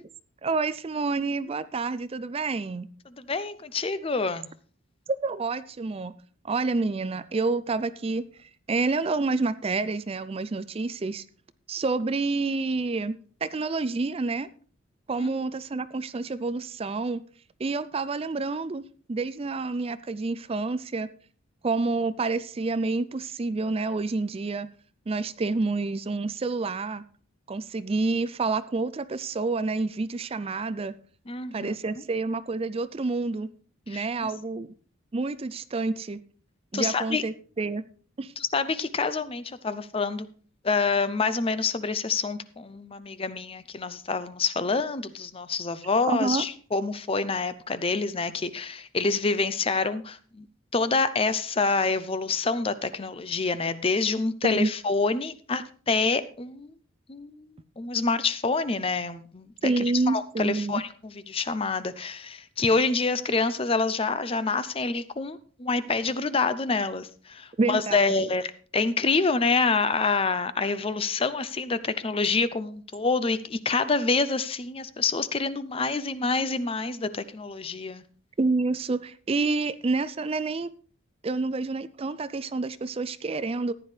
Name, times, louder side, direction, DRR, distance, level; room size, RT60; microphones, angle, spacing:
voice 1, 0.4-2.9 5.1-6.2 6.4-11.2 11.7-14.5 15.1-17.2 17.6-18.8 19.1-21.1 21.6-24.7 25.1-27.1 27.5-30.9 31.5-33.5 33.9-34.7 35.1-36.2 36.7-37.8 38.2-38.3 46.1-46.4 54.4-54.7 59.6-60.8 67.6-68.3 78.4-80.7 81.2-83.7, right 3 dB, 30° right, 15 dB, 0.4 m, -28 dB
voice 2, 3.3-4.5 15.2-15.3 31.3-31.8 33.9-34.3 36.7-37.2 38.4-40.3 40.6-50.5 50.7-56.7 57.1-57.5 57.8-60.9 61.3-68.5 68.7-78.0, left 4 dB, 25° left, 14 dB, 0.6 m, -27 dB
14.5 x 9.8 x 3.3 m, 0.43 s
head